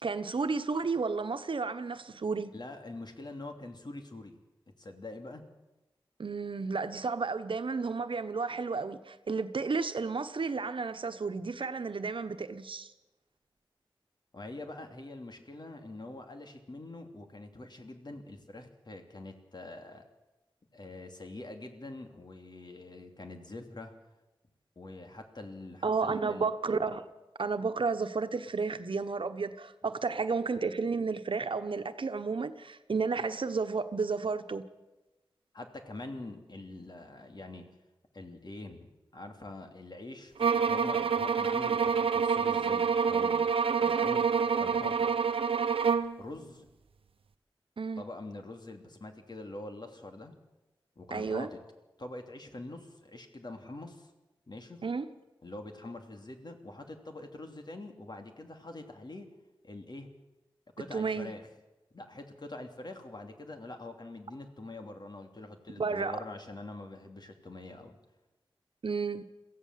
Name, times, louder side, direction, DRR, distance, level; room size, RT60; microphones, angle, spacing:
voice 1, 0.0-2.5 6.2-12.9 25.8-27.1 27.4-34.7 47.8-48.0 51.1-51.5 54.8-55.1 60.9-61.3 65.8-66.2 68.8-69.2, right 4 dB, 65° right, 9 dB, 1.2 m, -32 dB
voice 2, 2.5-4.4 4.8-5.4 14.3-20.0 20.7-23.9 24.8-26.4 35.5-37.6 38.1-43.5 43.8-45.1 46.2-46.7 48.0-50.4 51.0-51.6 52.0-54.1 54.5-54.9 55.4-59.3 59.6-60.1 60.8-61.4 61.9-68.0, left 2 dB, 50° left, 5 dB, 2.9 m, -44 dB
sound 1, 40.4-46.2, right 6 dB, 85° right, 0.8 m, -27 dB
23.0 x 15.5 x 7.6 m, 1.0 s
cardioid pair, 50°, 9 cm